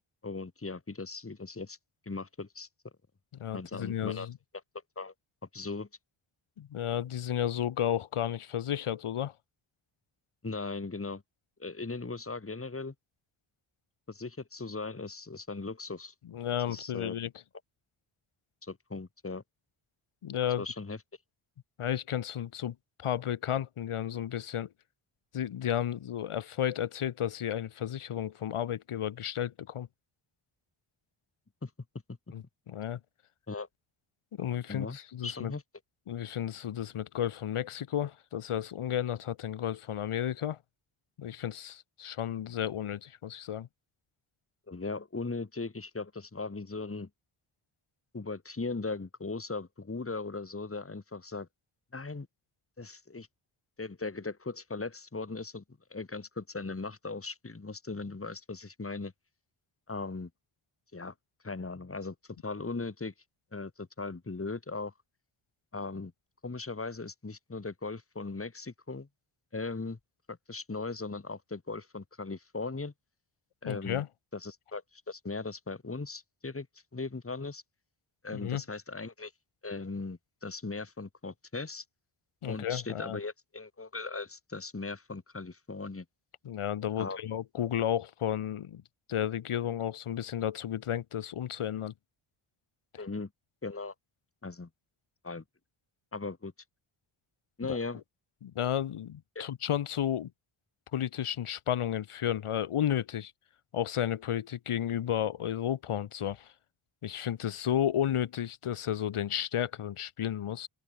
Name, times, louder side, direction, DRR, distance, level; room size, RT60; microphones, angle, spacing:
voice 1, 0.2-1.8 2.1-2.7 3.5-4.3 5.0-5.1 5.5-5.9 10.4-11.2 11.6-12.9 14.1-16.1 16.7-17.2 18.6-19.4 20.6-21.0 31.6-31.7 33.5-33.7 34.7-35.0 35.2-35.6 44.7-47.1 48.1-51.5 51.9-52.3 52.8-53.3 53.8-55.6 55.9-59.1 59.9-60.3 60.9-61.1 61.4-62.2 62.4-63.1 63.5-64.9 65.7-66.1 66.4-69.1 69.5-70.0 70.3-72.9 73.6-74.0 74.3-76.7 76.9-77.6 78.2-79.3 79.6-81.8 82.4-86.1 87.0-87.2 93.0-93.3 93.6-93.9 94.4-94.7 95.2-95.4 96.1-96.5 97.6-98.0 99.4-99.5, left 3 dB, 25° left, 3.7 m, -38 dB
voice 2, 3.4-4.3 6.6-9.3 16.3-17.3 20.2-20.6 21.8-24.7 25.3-29.9 32.3-33.0 34.4-35.5 36.1-40.6 41.2-43.7 73.6-74.1 78.3-78.6 82.4-83.2 86.4-88.8 89.1-91.9 97.6-97.8 98.4-100.3 100.9-103.3 103.7-106.5 107.0-110.7, left 10 dB, 80° left, 5.4 m, -32 dB
open air
cardioid pair, 55°, 50 cm